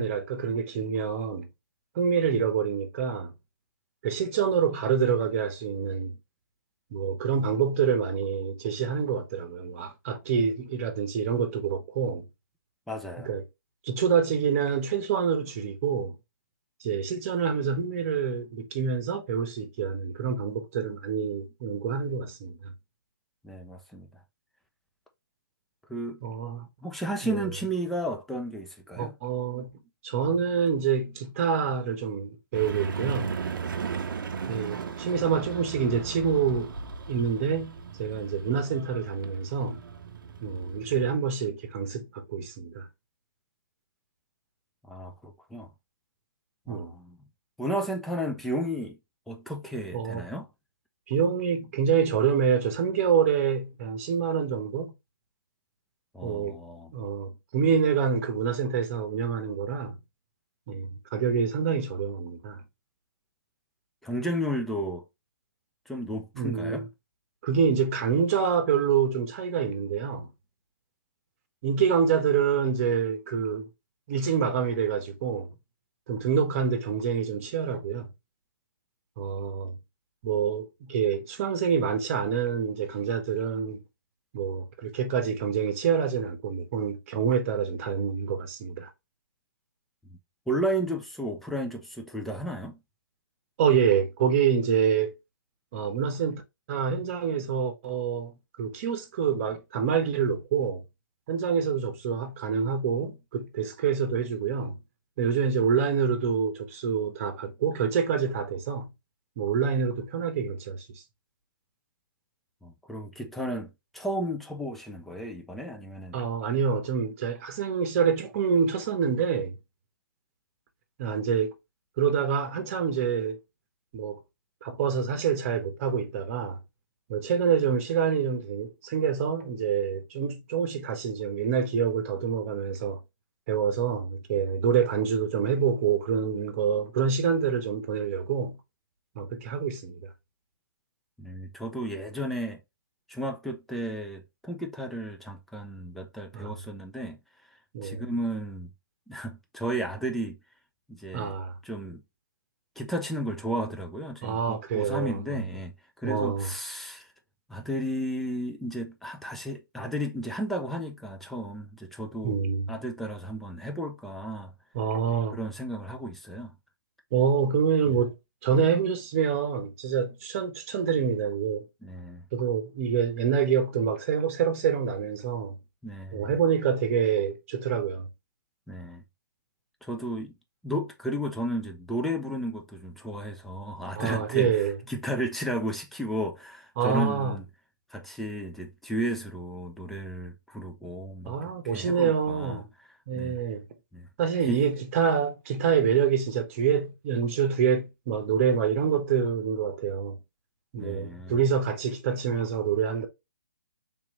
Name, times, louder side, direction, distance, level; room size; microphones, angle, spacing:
voice 1, 0.0-1.5 1.9-3.3 4.0-6.2 6.9-12.2 13.2-13.4 13.8-16.2 16.8-22.7 26.2-26.7 27.2-27.4 29.0-29.7 30.0-33.3 34.5-36.7 37.1-37.7 38.0-39.8 40.4-42.9 46.7-46.9 49.9-50.2 51.1-54.9 56.2-56.6 56.9-60.0 60.7-62.6 66.4-66.9 67.4-70.3 71.6-73.7 74.1-75.5 76.1-78.1 79.2-79.8 80.2-83.8 84.3-88.9 93.6-95.1 95.7-96.4 96.7-100.8 101.3-104.8 105.2-108.9 109.4-111.0 116.1-119.6 121.0-121.5 122.0-123.4 123.9-124.2 124.6-126.6 127.1-133.0 133.5-138.6 139.1-140.1 146.3-146.5 147.7-148.0 151.1-151.5 154.2-155.4 156.0-156.5 162.2-162.7 164.7-165.4 167.1-168.1 168.4-171.6 172.3-175.6 176.1-178.1 184.0-184.8 186.8-187.4 191.3-192.7 193.1-193.6 194.2-200.2 200.7-203.1, right 7 dB, 40° right, 1.0 m, -26 dB
voice 2, 12.9-13.3 23.4-24.1 25.9-26.2 26.8-29.2 44.9-45.7 46.7-47.2 47.6-49.0 49.3-50.5 56.1-56.9 64.0-65.0 65.9-66.9 90.5-92.8 112.6-116.2 141.2-142.6 143.1-147.2 147.8-148.7 149.1-150.4 150.9-151.4 151.6-152.0 152.8-157.1 157.5-162.4 162.7-164.5 165.3-166.5 171.8-172.2 175.8-176.3 178.7-179.0 179.8-180.3 180.6-187.4 187.9-192.6 193.1-193.3 193.9-194.1 194.5-194.6 200.8-201.4, right 1 dB, ahead, 0.5 m, -33 dB
sound 1, 32.5-41.1, right 6 dB, 70° right, 0.6 m, -36 dB
3.5 x 3.0 x 3.1 m
hypercardioid pair, 140°, 11 cm